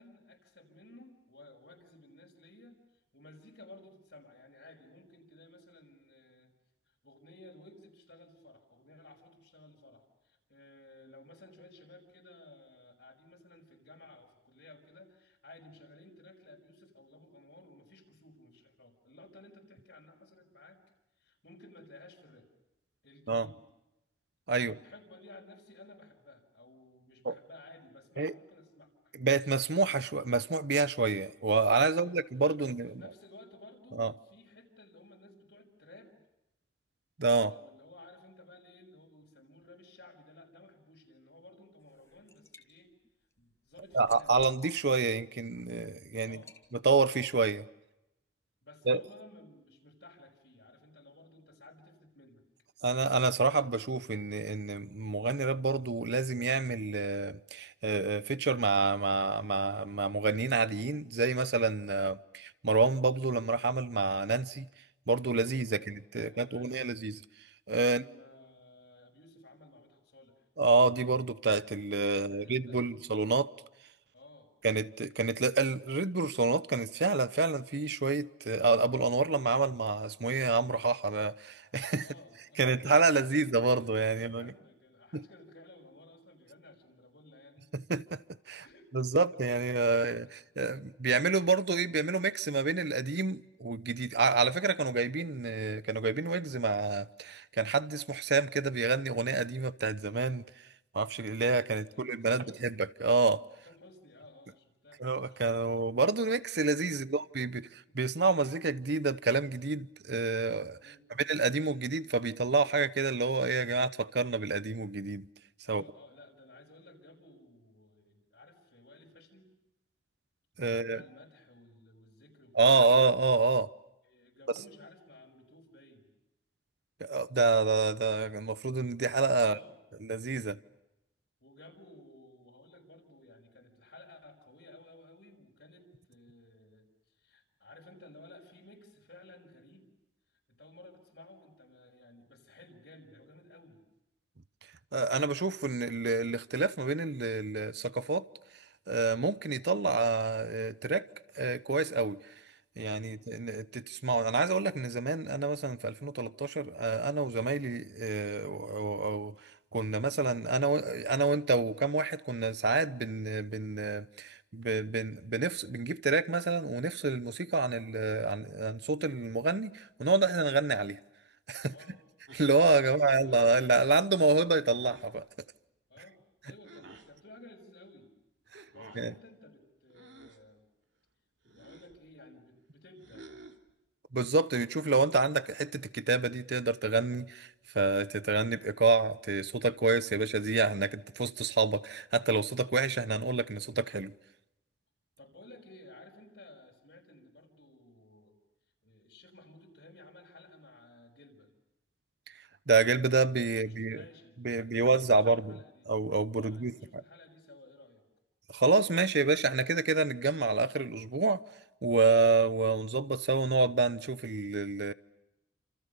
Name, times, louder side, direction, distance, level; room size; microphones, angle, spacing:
voice 1, 0.0-2.8 3.1-6.5 6.9-20.8 21.2-22.5 23.0-23.5 24.6-29.2 31.9-32.2 32.6-32.7 33.0-36.2 37.5-42.9 43.4-44.4 46.2-46.5 48.6-52.4 65.6-65.9 66.1-66.8 67.8-70.5 72.1-73.2 74.1-74.5 82.0-83.0 83.3-83.4 84.1-87.9 88.6-89.2 89.8-90.1 90.8-90.9 101.8-102.7 103.7-105.8 106.9-107.0 107.5-108.0 110.8-111.1 115.6-119.5 120.6-123.0 124.1-126.1 129.4-129.8 131.4-139.9 140.5-143.9 153.0-153.2 171.7-172.0 172.8-173.6 175.9-176.2 176.4-178.1 178.7-180.6 181.5-183.2 190.0-190.2 195.2-198.4 198.8-201.5 203.5-205.9 206.3-208.1, left 2 dB, 75° left, 5.5 m, -55 dB
voice 2, 29.2-32.9 34.0-34.1 37.2-37.5 43.9-46.4 46.8-47.6 48.9-49.0 52.8-64.7 65.1-67.2 67.7-68.0 70.6-73.5 74.6-82.1 82.6-84.5 85.1-85.2 87.7-88.2 88.5-88.6 88.9-100.4 100.9-103.4 105.0-107.6 108.0-110.8 111.2-115.3 115.7-115.8 120.6-121.0 122.5-123.7 127.0-129.6 130.0-130.6 144.9-148.2 148.9-151.1 151.3-152.2 152.8-159.3 159.7-171.0 171.5-171.7 172.3-175.2 178.5-178.6 179.0-179.1 184.1-187.5 187.7-194.1 202.7-204.0 204.4-205.6 205.9-206.7 208.5-211.4 211.8-214.9, right 4 dB, 65° right, 0.9 m, -28 dB
Liquid, 41.8-42.6 43.0-45.1 45.6-45.8 46.3-46.7, left 3 dB, 15° left, 2.2 m, -53 dB
sound 1, 172.3-172.7 173.3-173.7 174.7-175.2 176.6-177.1 178.5-179.1 179.9-180.4 181.4-182.0 183.0-183.7, right 2 dB, 80° right, 3.0 m, -51 dB
30.0 x 28.0 x 6.9 m
head